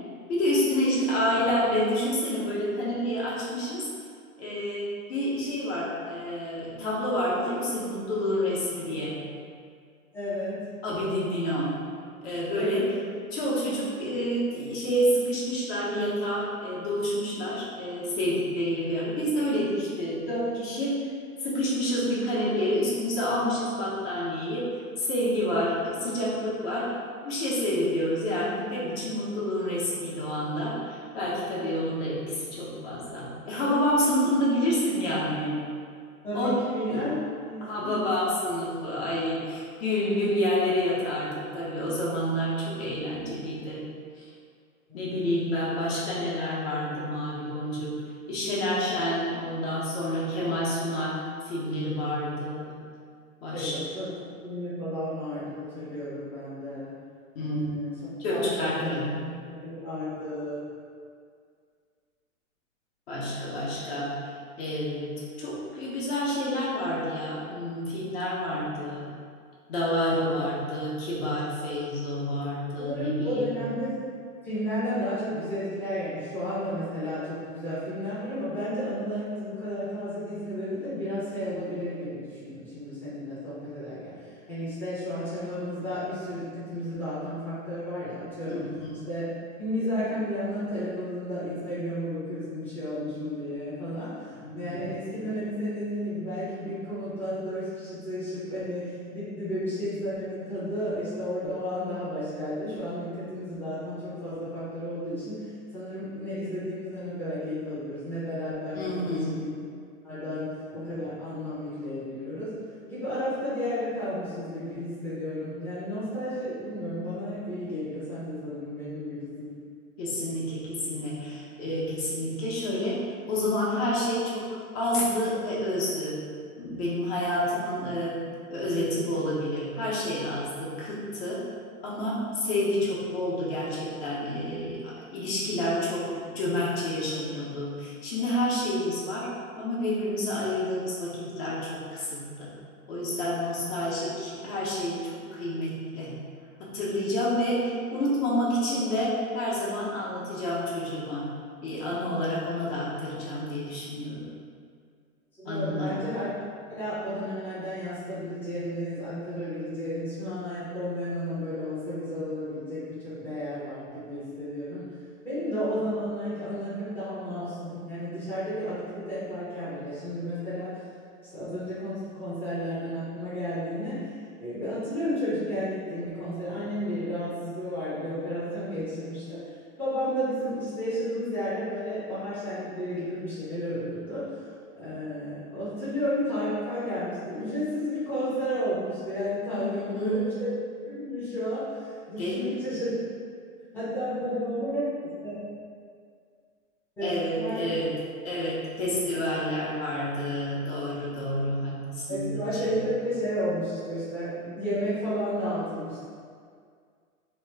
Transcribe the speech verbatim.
Bir de üstüne, işte, ailemle düşünsene, böyle, kanepeyi açmışız. Eee, bir şey var, eee, tablo var bilir misin? "Mutluluğun Resmi" diye. Evet. Abidin Dino. Eee, böyle, Evet. çoğu çocuk, eee, di şeye sıkışmışlar, yatağa, eee, doluşmuşlar, eee, sevdikleriyle beraber. Biz de öyleydik, işte, dört kişi sıkışmışız bir kanepeye, üstümüze almışız battaniyeyi. Sevgi var, eee, sıcaklık var. Bir şey seyrediyoruz. Yani, benim için mutluluğun resmiydi o anda. Belki tabii onun da etkisi çok fazla. E, Hababam Sınıfı'nı da bilirsin yani. Tabii On ki bilirim. Hı hı. Hababam Sınıfı, ay, gül gül yerlere yatardık tabii. O zamanlar çok eğlenceliydi. Ne bileyim ben, başka neler vardı Mavi Boncuk. E, Şener Şen, ondan sonra Kemal Sunal filmleri vardı. Baş Evet, çocuk filmi falan vardı, hatırlıyorum ben de. Imm, Eee, sonra Çöpçüler Şahin Kralı. filmleri vardı. Başka, başka. Eee, çok güzel şeyler vardı ya, ımm, filmler vardı. Davaro vardı, Kibar Feyzo vardı, ne Sanırım o bileyim. dönemde f filmlerden daha çok bizi etkiler, yani, şu anda mesela çok güzel filmler var ama bence anılarımız bu kadar taze değil. Sebebi de biraz şey olabilir gibi düşündüm şimdi seninle sohbet ederken. Hani, işte, şu an çağımızda bir sürü dikkatimizi dağıtan faktör var ya, Hı atıyorum, hı. işte, film izlerken bir yandan telefonunda Instagram'a bakıyorsun bir şey olmuş mu diye falan. Yani, eskiden, hani, senin dediğin gibi belki bir komoda dört kişi sığışıp, hani, dip dibe bir şey izlemenin tadı, işte, orada o an daha başkaydı. Şu an dikkatimizi dağıtan çok fazla faktör olduğu için sanırım ne izlediğimizden o kadar keyif alıyoruz, ne beraber Hı vakit hı. geçirdiğimizden o kadar anlam yükleyebiliyoruz gibi arafta bir yerde kalmışız gibi hissediyorum. Yani nostalji bilmiyorum, bana hep iyi geliyor. Sen de sanırım benim gibisin. Kesinlikle, kesinle eee, kesinlikle. Şöyle, o zaman her şey çok azdı ve özdü. Benim hayatımın, eee, özeti bu olabilir. Her şey azdı, kıttı ama sevgi çok boldu gerçekten. Eee, a ilişkiler çok cömertçe yaşanıyordu. Şimdi her şeyimiz var ama birbirimize ayırdığımız vakitler çok kısıtlı. O yüzden nostaljik, her şey çok kıymetli. Hatırlayacağım ve unutmamak için de her zaman anlatacağım çocuğuma. Bir anı olarak ona da aktaracağım diye düşünüyorum. Katılıyorum. Anılar. Bence hala o dönemlerden yansıtabileceğimiz, aktarabileceğimiz, şu an hayatta olmayan ama böyle olsa güzel olabilecek birçok değer var gibi hissediyorum. Benim de o zamanlarki anılarım hep daha masum. Yani dışarıda bir aktivite yaparken bile şimdi mesela, işte, az önce kons konserlerden aklıma geldi yine. Eee, bir hatırlıyorum çocukken gittiğim bir konsere. Annemin bir rahatsızlığı vardı, bir operasyon geçirmişti. Babam da bizim, işte, yaşadığımız yerde böyle bahar şenlikleri gibi bir şeyler oluyordu. Eee, hatırlıyorum Tarkan gelmişti. Ücretsiz bir konser olmuştu. Yani Tanrım böyle bir şey Hımm. mümkün mü şu an? Değil Düşündükçe şaş hatta böyle babam hep işte Evet, Evet, her evet, evet. Festivaller vardı. Doğru, doğru, haklısın. festival şeyinde bile şey olmuştu, işte, yemek falan dağıtılmıştı.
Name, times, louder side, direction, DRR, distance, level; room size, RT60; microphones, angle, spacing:
voice 1, 0.3-3.9 4.4-9.2 10.8-11.7 12.2-12.8 13.3-21.1 21.4-24.7 25.0-26.9 27.2-35.7 36.3-36.6 36.9-37.1 37.6-43.8 44.2-44.3 44.9-48.0 48.3-52.8 53.4-53.8 57.3-57.9 58.2-59.1 63.1-69.1 69.7-73.5 88.5-88.9 94.4-94.6 108.7-109.4 120.0-124.5 124.7-126.2 126.6-128.2 128.5-131.4 131.8-139.3 139.6-142.6 142.9-146.2 146.6-151.3 151.6-154.3 155.4-156.0 189.6-189.7 189.9-190.2 192.2-192.5 197.0-197.9 198.2-202.7, left 1 dB, 45° left, -6 dB, 0.9 m, -29 dB
voice 2, 0.9-1.2 10.1-10.6 12.6-13.0 36.2-38.0 44.9-45.2 53.5-54.1 54.4-56.9 57.4-60.6 70.3-70.4 72.8-73.9 74.4-88.7 89.1-89.3 89.6-109.5 110.0-112.5 112.9-119.5 155.4-156.4 156.7-164.9 165.2-170.8 171.3-190.6 190.9-192.9 193.7-194.9 195.2-195.4 197.0-197.6 198.8-199.0 202.1-206.0, equal, 5° left, -12 dB, 0.5 m, -32 dB
3.0 x 2.1 x 3.3 m, 2.1 s
hypercardioid pair, 135°, 43 cm